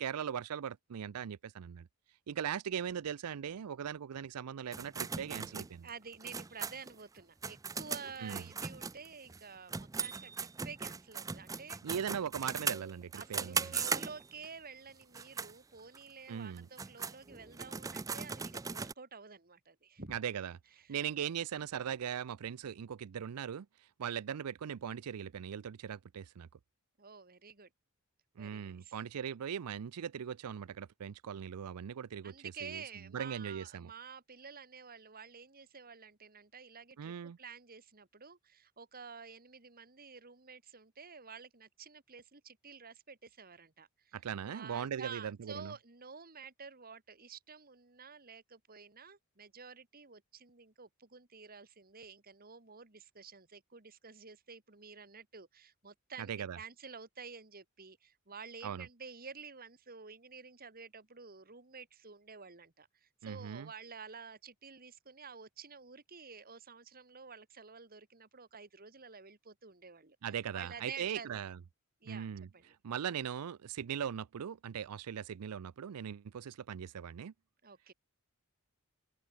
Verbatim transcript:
కేరళలో వర్షాలు పడుతున్నాయంట అని చెప్పేసనన్నాడు. ఇంక లాస్ట్‌కి ఏమైందో తెలుసా అండి? ఒకదానికి ఒకదానికి సంబంధం లేకుండా ట్రిప్పే క్యాన్సెల్ అయిపోయింది. అది నేనిప్పుడు అదే అనబోతున్నా. ఎక్కువ హ్మ్. ఇది ఉంటే ఇక మొత్తానికి ఆ ట్రిప్పే క్యాన్సెల్ అవుతది. అంటే ఏదన్నా ఒక మాట మీద ఎళ్ళాలండి ట్రిప్ అసలు ఏదన్నా గాని. ఫ్లోలోకే వెళ్ళని మీరు పోనీలే హ్మ్. వాళ్ళతో ఫ్లోలోకి వెళ్దాము అంటే అది మీకు వర్కౌట్ అవ్వదనమాట అది. అదే గదా! నేనింకేం జేశాను సరదాగా మా ఫ్రెండ్స్ ఇంకొక ఇద్దరున్నారు. వాళ్ళిద్దరిని పెట్టుకొని నేను పాండిచ్చేరికి ఎళ్ళిపోయాను. ఈళ్ళతోటి చిరాకు పుట్టేసి నాకు. ఓహ్! Very good. వెరీ హ్మ్. నైస్. పాండిచ్చేరికి పోయి మంచిగా తిరిగొచ్చామనమాట. అక్కడ ఫ్రెంచ్ కాలనీలు అవన్నీ కూడా అందుకే తిరిగొచ్చేసి మా శుభ్రంగా ఎంజాయ్ జేశాము. మా పిల్లలనేవాళ్ళు. వాళ్ళేం జేసేవాళ్ళంటేనంట ఇలాగే ట్రిప్ హ్మ్. ప్లాన్ జేసినప్పుడు ఒక ఎనిమిది మంది రూమ్‌మేట్స్ ఉంటే వాళ్ళకి నచ్చిన ప్లేసులు చిట్టీలు రాసి పెట్టేసేవారంట. అట్లానా? ఆహ్, బావుండేది ఆ! గదా! ఇదంతా సో, గూడాను. నో మ్యాటర్ వాట్ ఇష్టం ఉన్నా లేకపోయినా మెజారిటీ వచ్చింది ఇంక ఒప్పుకొని తీరాల్సిందే. ఇంక నో మోర్ డిస్కషన్స్. ఎక్కువ డిస్కస్ జేస్తే ఇప్పుడు మీరన్నట్టు అదే మొత్తానికి గదా! క్యాన్సెల్ అవుతాయి అని జెప్పి అవును. వాళ్ళేంటంటే ఇయర్లీ వన్స్ ఇంజినీరింగ్ చదివేటప్పుడు రూమ్‌మేట్స్ ఉండేవాళ్ళంట. సో, హుహు. వాళ్ళు అలా చిట్టీలు తీసుకొని ఆ వచ్చిన ఊరికి ఓ సంవత్సరంలో వాళ్ళకి సెలవులు దొరికినప్పుడు ఒక ఐదు రోజులు అలా వెళ్ళిపోతూ ఉండేవాళ్ళు. అదే కదా! వాళ్ళదే అయితే ఇక్కడ అంటారు. యాహ్! హ్మ్. చెప్పండి. మళ్ళా నేను సిడ్నీలో ఉన్నప్పుడు అంటే ఆస్ట్రేలియా సిడ్నీలో ఉన్నప్పుడు నేను ఇన్ఫోసిస్‌లో పనిజేసేవాడిని. ఓకే.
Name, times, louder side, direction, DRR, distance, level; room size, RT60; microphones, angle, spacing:
voice 1, 0.0-1.9 2.3-5.9 8.2-8.4 11.8-13.6 16.3-16.7 20.1-20.5 20.9-26.5 28.4-32.8 33.1-33.9 37.0-37.4 44.1-45.7 56.3-56.6 58.6-58.9 63.2-63.7 70.2-71.6 72.1-77.3, right 8 dB, 85° right, 0.4 m, -39 dB
sound 1, 4.7-9.4 9.7-14.5 15.0-15.5 15.9-16.0 16.6-18.9, right 5 dB, 15° right, 0.4 m, -39 dB
voice 2, 5.8-11.8 13.2-20.2 20.8-21.2 27.0-27.7 28.4-29.0 32.2-44.2 44.5-70.2 70.5-71.4 72.0-72.8 77.6-77.9, right 5 dB, 40° right, 2.3 m, -50 dB
open air
head